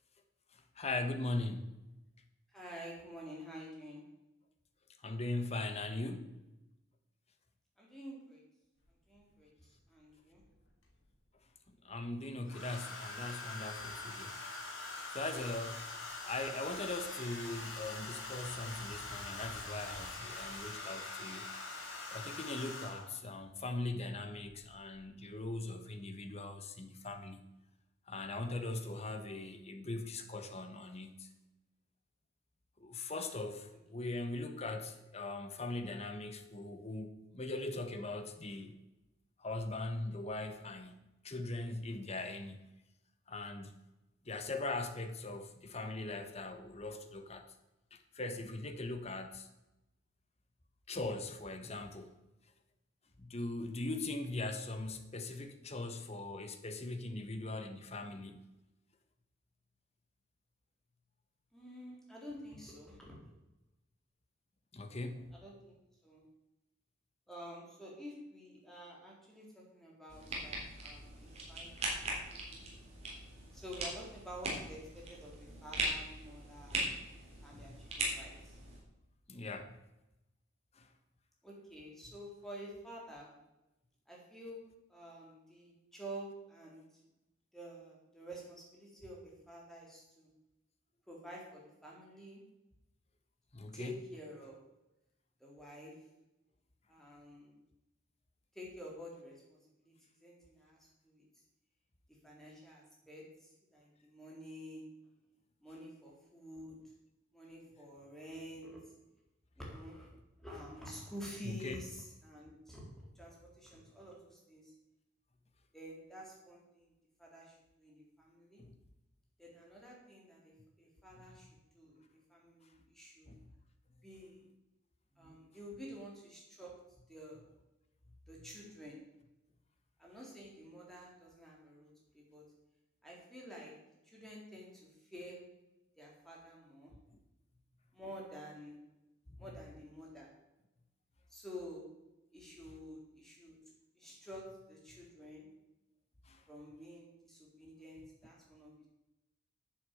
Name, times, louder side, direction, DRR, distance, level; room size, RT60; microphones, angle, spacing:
voice 1, 0.5-1.7 5.0-6.4 11.7-14.4 15.1-15.9 16.2-21.5 22.1-27.4 28.1-31.3 32.8-38.7 39.4-42.6 43.3-43.7 44.2-47.4 47.9-49.5 50.9-52.2 53.2-58.4 64.7-65.3 77.5-77.8 79.3-79.8 80.8-80.9 93.5-93.9 111.4-111.8 118.6-118.7 121.2-121.3 123.3-123.5 146.2-146.4, left 2 dB, 35° left, 7 dB, 1.3 m, -40 dB
voice 2, 2.5-4.1 7.8-8.4 9.1-10.4 33.9-34.0 61.5-63.2 65.3-65.8 66.0-66.2 67.3-72.6 73.5-76.9 77.4-78.6 81.4-83.3 84.1-87.0 87.5-90.3 91.1-92.4 93.7-94.6 95.4-96.0 96.9-97.6 98.5-99.9 100.2-101.3 102.2-104.9 105.6-106.8 107.3-108.8 109.6-110.1 110.4-114.7 115.7-116.9 117.2-118.6 119.4-121.5 121.7-123.3 124.0-124.5 125.2-126.7 127.1-127.4 128.3-129.0 130.0-132.4 133.0-133.7 134.0-135.4 136.0-136.9 137.9-138.8 139.4-140.3 141.3-141.8 142.3-143.6 143.9-145.5 146.5-148.9, equal, ahead, -3 dB, 3.7 m, -50 dB
Domestic sounds home sounds, 8.9-9.0 10.4-11.0 12.5-23.2 24.5-24.7 25.0-25.3, left 3 dB, 80° left, 3.3 m, -44 dB
sound 1, 70.1-78.8, right 1 dB, 35° right, 3.8 m, -40 dB
10.5 x 8.3 x 7.9 m, 0.94 s
head